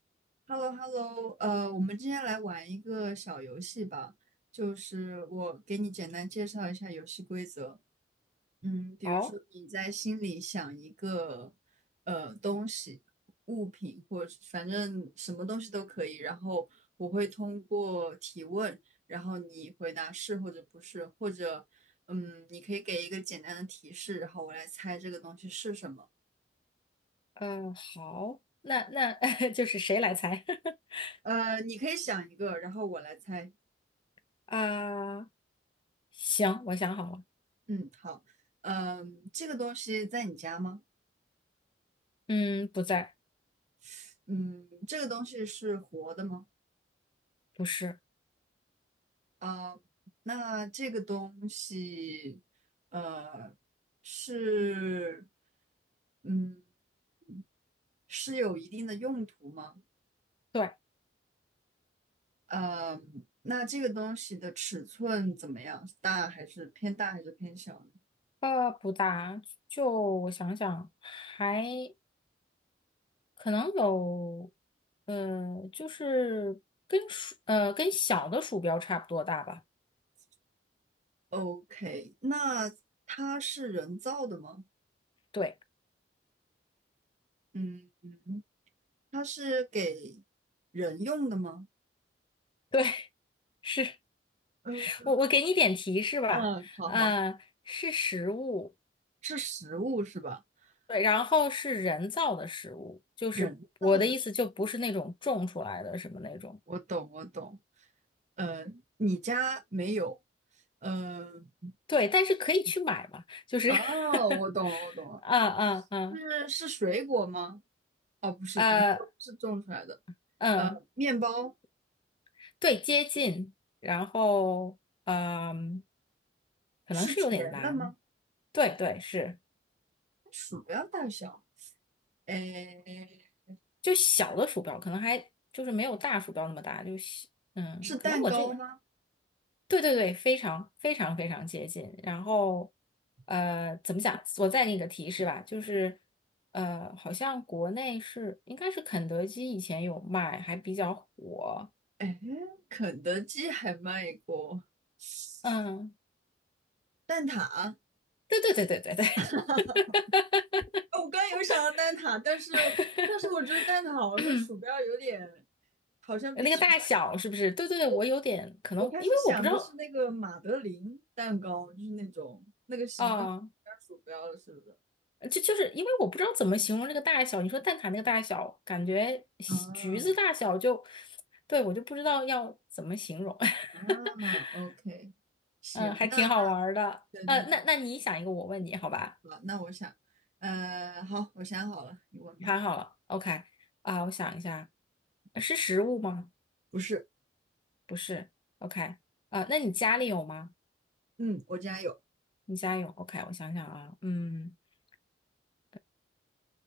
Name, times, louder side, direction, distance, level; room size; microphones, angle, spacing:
voice 1, 0.5-4.1 4.5-7.8 8.6-11.5 12.1-13.0 13.5-16.6 17.0-18.8 19.1-21.6 22.1-26.0 31.2-33.5 37.7-38.2 38.6-40.8 43.8-46.4 49.4-49.8 50.3-52.4 52.9-53.5 54.0-55.2 56.2-56.6 57.3-57.4 58.1-59.7 62.5-67.9 81.3-82.7 83.1-84.6 87.5-88.4 89.1-90.2 90.7-91.7 94.6-95.1 96.3-97.1 99.2-100.4 103.3-104.0 106.7-107.6 108.4-110.2 110.8-111.7 113.7-115.2 116.1-117.6 118.2-120.0 120.6-121.5 126.9-127.9 130.3-131.4 132.3-133.2 133.5-133.6 137.8-138.7 152.0-154.6 155.0-155.4 157.1-157.7 159.2-159.8 160.9-162.7 163.1-165.4 166.0-166.6 167.9-168.0 168.8-173.3 173.7-174.7 179.5-180.1 183.8-185.1 185.6-186.5 187.1-187.5 189.2-189.9 190.4-192.5 196.7-197.0 201.2-201.9, right 3 dB, 45° right, 1.0 m, -35 dB
voice 2, 27.4-28.4 28.6-31.2 34.5-35.3 36.2-37.2 42.3-43.1 47.6-48.0 60.5-60.7 68.4-69.4 69.7-71.9 73.4-74.5 75.1-76.6 76.9-79.6 85.3-85.5 92.7-93.1 93.6-94.0 94.7-96.5 96.9-97.4 97.7-98.7 100.9-103.5 103.8-106.6 111.9-114.4 114.7-114.8 115.2-116.2 118.6-119.0 120.4-120.8 122.4-123.5 123.8-124.7 125.1-125.8 126.9-127.9 128.5-129.4 133.8-135.3 135.5-137.2 137.6-138.5 139.7-142.7 143.3-146.0 146.5-151.7 155.4-155.9 158.3-159.2 159.6-160.8 161.5-161.9 162.5-163.1 163.5-163.8 164.2-164.5 166.4-169.6 173.0-173.5 175.2-181.1 181.5-184.7 185.7-187.0 187.3-189.1 192.4-193.4 193.8-194.7 195.3-196.3 197.9-198.3 198.6-199.0 199.3-200.5 202.5-204.5 205.7-205.8, left 3 dB, 30° left, 0.5 m, -30 dB
6.4 x 3.2 x 2.4 m
head